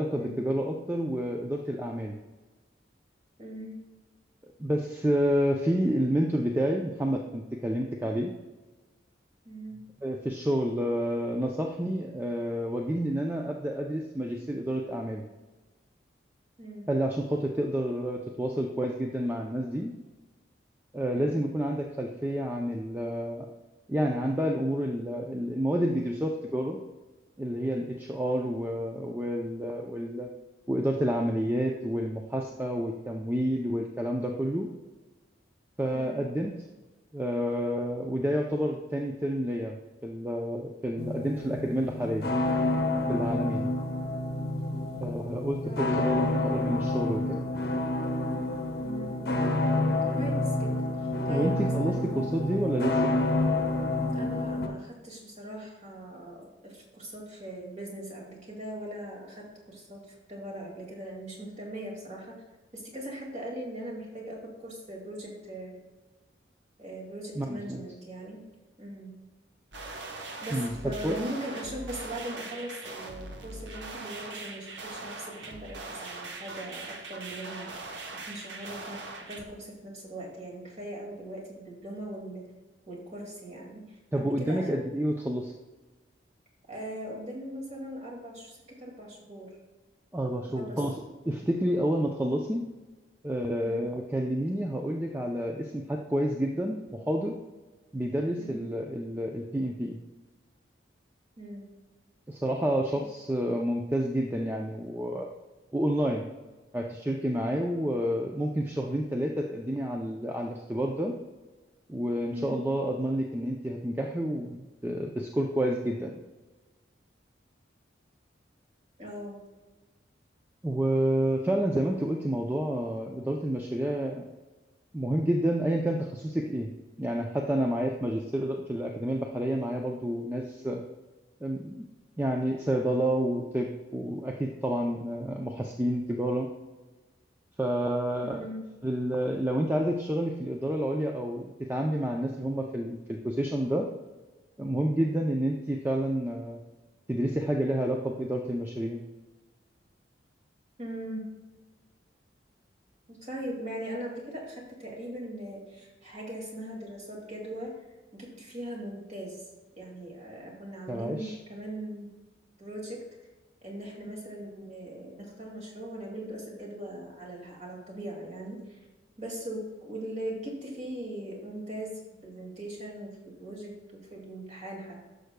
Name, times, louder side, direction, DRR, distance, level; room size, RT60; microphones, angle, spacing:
voice 1, 0.0-2.2 4.6-8.3 10.0-15.2 16.9-19.9 20.9-23.5 23.9-26.8 27.4-30.3 30.7-34.7 35.8-36.5 37.1-39.8 40.0-42.3 43.1-43.7 45.0-47.5 51.3-53.1 67.4-67.8 70.5-71.2 84.1-85.5 90.1-91.0 91.3-92.6 93.2-97.4 97.9-100.0 102.3-105.3 105.7-106.2 106.7-111.1 111.9-116.2 120.6-124.3 124.9-126.7 127.0-130.8 131.4-131.9 132.2-136.5 137.6-138.4 138.8-143.9 144.6-146.6 147.1-149.0 160.9-161.4, equal, 10° right, 1 dB, 0.4 m, -29 dB
voice 2, 3.4-3.8 9.4-9.8 16.6-16.9 21.1-21.4 35.9-36.2 45.6-46.0 48.8-49.4 50.1-52.3 54.1-62.4 62.7-65.8 66.8-68.4 68.8-69.1 70.4-77.7 78.2-79.0 79.2-82.4 82.9-83.9 84.1-84.8 86.7-89.5 90.5-90.8 93.6-93.9 98.4-98.6 101.4-101.7 102.9-103.1 112.3-112.6 119.0-119.4 138.2-138.6 150.8-151.3 153.1-157.7 158.1-159.4 159.8-162.1 162.6-163.0 163.6-168.8 169.2-174.9, right 1 dB, 35° right, -2 dB, 2.1 m, -40 dB
sound 1, 41.0-54.7, left 2 dB, 55° left, 0.8 m, -28 dB
sound 2, 69.7-79.4, right 2 dB, 75° right, 1.0 m, -41 dB
11.0 x 6.5 x 2.2 m, 1.2 s
head